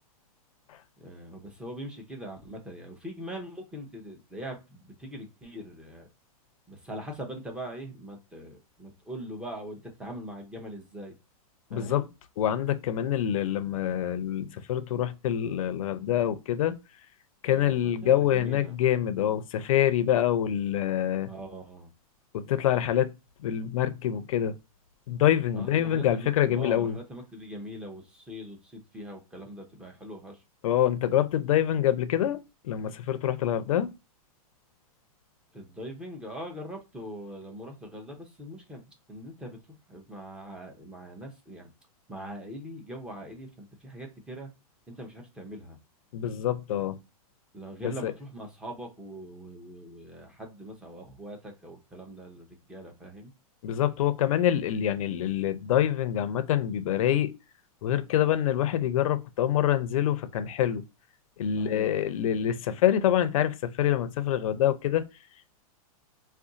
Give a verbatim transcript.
آه، بس هو بيمشي كده عامة يعني. وفي جمال ممكن ت- تلاقيها بتجري كتير آه، بس على حسب انت بقى ايه، ما ت- ما تقول له بقى وانت تتعامل مع الجمل ازاي. فاهم. بالظبط. وعندك كمان ال- لما سافرت ورحت ال- الغردقة وكده، كان الغردقة الجو هناك جميلة. جامد. اه سفاري بقى وال... اه. وتطلع رحلات بالمركب وكده. الدايفنج اه دايفنج رحلات على فكرة المركب، جميل اه قوي. رحلات المركب دي جميلة، والصيد وتصيد فيها والكلام ده بتبقى حلوة فشخ. اه انت جربت الدايفنج قبل كده لما سافرت ورحت الغردقة؟ في الدايفنج اه جربته لما رحت الغردقة، بس المشكلة ان انت بتروح مع مع ناس يعني، مع عائلي، جو عائلي، فانت في حاجات كتيرة انت مش عارف تعملها. بالظبط اه. لا غير بس لما تروح مع اصحابك و- و- وحد مثلا او اخواتك او الكلام ده الرجالة، فاهم. بالظبط هو كمان ال... ال... يعني ال... ال- الدايفنج عامة بيبقى رايق. وغير كده بقى ان الواحد يجرب، كنت اول مرة انزله فكان حلو. ال... ايوه. ال- السفاري طبعا انت عارف السفاري لما تسافر الغردقة وكده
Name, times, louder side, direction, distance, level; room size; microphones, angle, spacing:
voice 1, 1.0-6.1 6.7-11.2 11.7-12.1 17.5-18.8 21.2-21.9 25.5-30.4 35.5-39.6 39.9-41.7 42.1-44.5 44.9-45.8 47.5-53.3 61.5-62.0, equal, 5° right, 0.6 m, -42 dB
voice 2, 11.7-12.0 12.4-16.8 17.4-21.3 22.3-23.1 23.4-24.5 25.1-27.0 30.6-32.4 32.6-33.9 46.1-47.0 47.8-48.1 53.6-57.3 57.8-60.8 61.4-65.0, left 11 dB, 65° left, 0.5 m, -26 dB
2.5 x 2.3 x 3.8 m
supercardioid pair, 160°, 19 cm